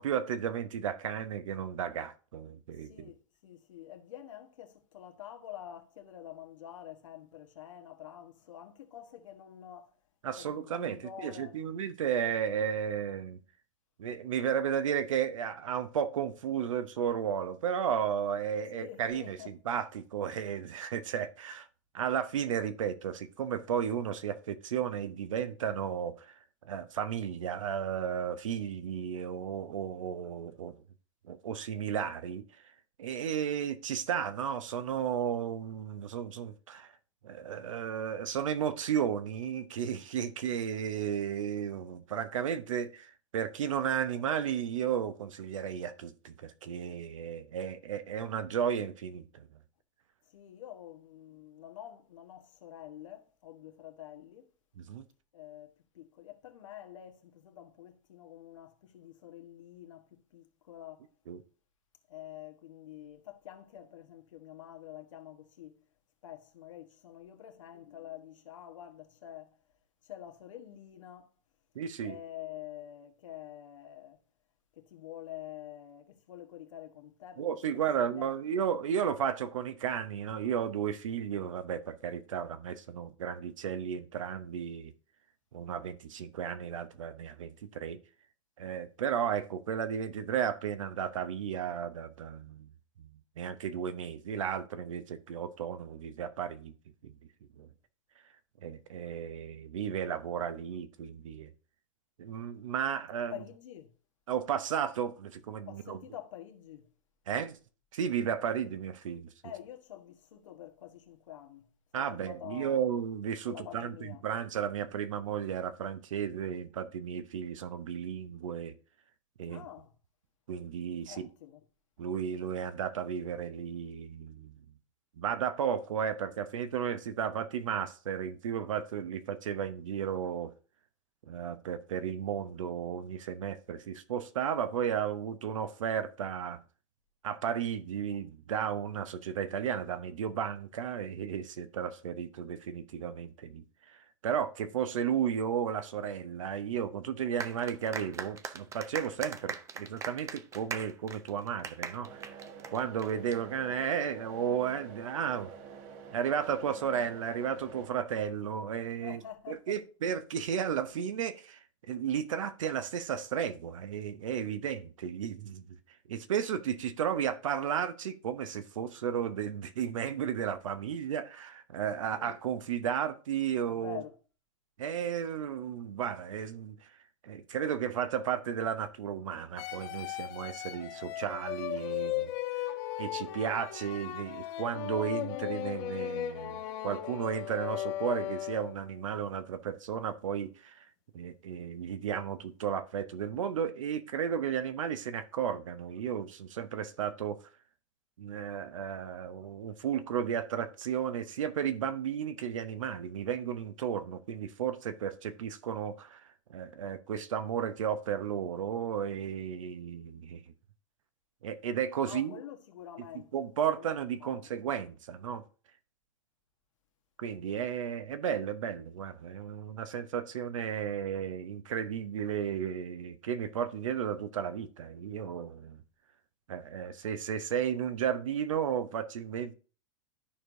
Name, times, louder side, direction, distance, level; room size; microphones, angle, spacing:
voice 1, 0.0-3.1 10.2-13.4 14.0-21.7 21.9-26.3 26.6-30.7 31.3-32.4 33.0-36.9 37.2-49.5 54.8-55.0 61.3-61.4 71.7-72.1 77.4-84.9 85.5-88.0 88.6-92.7 93.0-93.1 93.4-96.7 97.0-97.1 97.6-97.7 98.6-101.5 102.2-103.4 104.3-106.0 107.3-107.6 107.9-109.3 111.9-118.7 119.4-119.6 120.5-121.3 122.0-124.5 125.2-130.5 131.3-136.6 137.2-152.4 152.7-155.5 156.1-159.2 159.5-161.6 161.9-165.8 166.1-174.0 174.8-176.8 177.2-182.3 183.0-190.8 191.1-197.4 198.2-206.2 206.5-210.4 211.4-212.4 213.3-215.4 217.2-225.8 226.5-229.5, right 8 dB, 75° right, 0.8 m, -34 dB
voice 2, 2.8-9.9 10.4-11.6 18.7-19.5 50.3-54.5 55.3-61.0 62.1-65.8 66.2-69.5 70.0-71.3 72.0-74.2 74.8-77.5 78.0-78.3 103.3-103.9 105.7-106.9 108.5-108.7 109.4-112.9 113.5-114.2 119.5-119.9 121.1-121.6 158.9-159.7 161.0-161.1 172.2-172.4 173.7-174.1 212.1-213.5 213.7-214.5, left 11 dB, 75° left, 1.3 m, -47 dB
sound 1, 147.4-153.4, right 6 dB, 20° right, 0.5 m, -40 dB
sound 2, 152.0-157.9, right 6 dB, 45° right, 1.2 m, -48 dB
Violin Scale, 179.6-188.9, left 13 dB, 50° left, 1.2 m, -37 dB
13.0 x 4.6 x 2.6 m
hypercardioid pair, 115°, 17 cm